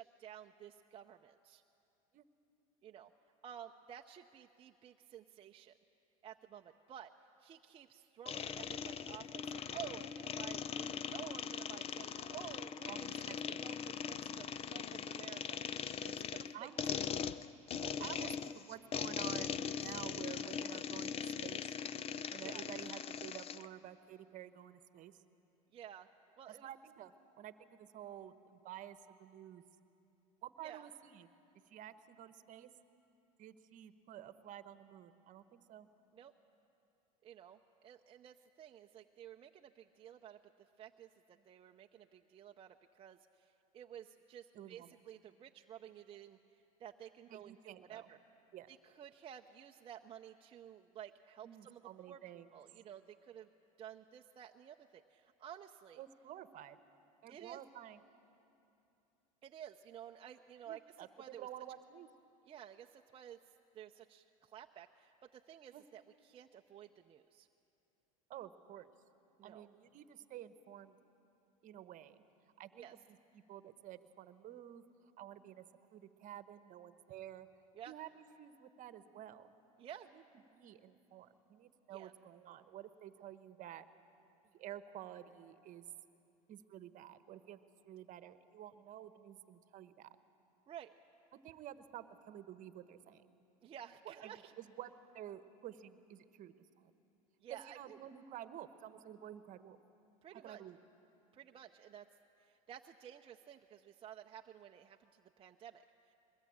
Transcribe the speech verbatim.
shut down this government. You know, um, that should be the big sensation at the moment. But he keeps throwing everybody off and saying, oh, I'm going to buy Sweden. Oh, I'm going to buy Sweden. Oh, I'm going to buy what's going on now where women are going to space and everybody has to read up more about Katy Perry going to space. Yeah. Well, that's what I think of when I think of this whole bias of the news. What part yeah. are we seeing? Did she actually go to space? Did she put a flag on the moon? I don't think so. Nope. You know, and, and that's the thing, is like they were making a big deal about it, but the fact is, is that they were making a big deal about it because it was just it was basically wonderful. The rich rubbing it in that they can go and do whatever. Yeah. They could have used that money to like help mm, some of the so poor people. You know, they could have done this, that, and the other thing. Honestly, it's glorified. They're it glorifying. Is. It is, you know, and I, you know, I guess that's, that's why there was such. Yeah, I guess that's why it's there's such clapback. But the thing is, is that we can't avoid the news. Oh, of course. No. I mean, you need to stay informed in a way. I think yes. of these people that say, I just want to move, I want to be in a secluded cabin, no one's there. Yeah. You have issues with that as well. Yeah. You need to be informed. You need to know yeah. what's going on. What if they tell you that the air quality is is really bad? What if you have this really bad air? You won't know, the news is going to tell you that. Right. But then we have to stop with, can we believe what they're saying? Yeah. Is what they're pushing, is it true this time? Yeah. Because, you know, the one who cried wolf, it's almost like the boy who cried wolf. Pretty much. Pretty much. And that's that's a dangerous thing because we saw that happen when it happened to the pandemic.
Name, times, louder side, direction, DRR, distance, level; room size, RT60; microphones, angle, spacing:
voice 1, 0.0-1.6 2.8-3.1 3.4-5.7 6.2-7.1 7.4-13.3 13.6-15.6 16.0-16.7 17.8-18.3 22.4-22.6 25.7-26.1 26.4-26.7 30.6-30.9 36.1-36.3 37.2-40.4 40.8-48.2 48.7-51.8 52.1-52.2 52.5-53.5 53.8-56.0 57.3-57.6 59.4-61.5 62.5-63.4 63.7-67.5 69.4-69.7 72.7-73.0 77.7-77.9 79.8-80.1 81.9-82.1 90.7-90.9 93.6-94.5 97.4-98.0 100.2-100.6 101.3-102.1 102.4-106.1, right 10 dB, 30° right, 3 dB, 0.6 m, -53 dB
sound 1, 8.3-23.7, left 7 dB, 35° left, 0.6 m, -40 dB
voice 2, 12.8-13.6 16.5-16.8 18.0-21.6 22.3-25.2 26.5-29.6 30.4-31.3 31.7-32.7 33.4-35.9 44.5-45.0 47.3-48.1 48.5-48.7 51.4-52.5 56.0-56.8 57.2-58.0 60.7-62.1 65.7-65.8 68.3-68.9 69.4-71.0 71.6-72.2 72.6-74.8 75.2-75.7 75.9-77.5 77.9-79.5 80.1-80.2 80.5-83.8 84.5-85.9 86.5-90.2 91.3-93.3 94.0-96.9 97.5-99.8 100.3-100.8, right 11 dB, 45° right, 12 dB, 1.1 m, -51 dB
22.0 x 20.5 x 8.7 m, 2.8 s
supercardioid pair, 110°, 18 cm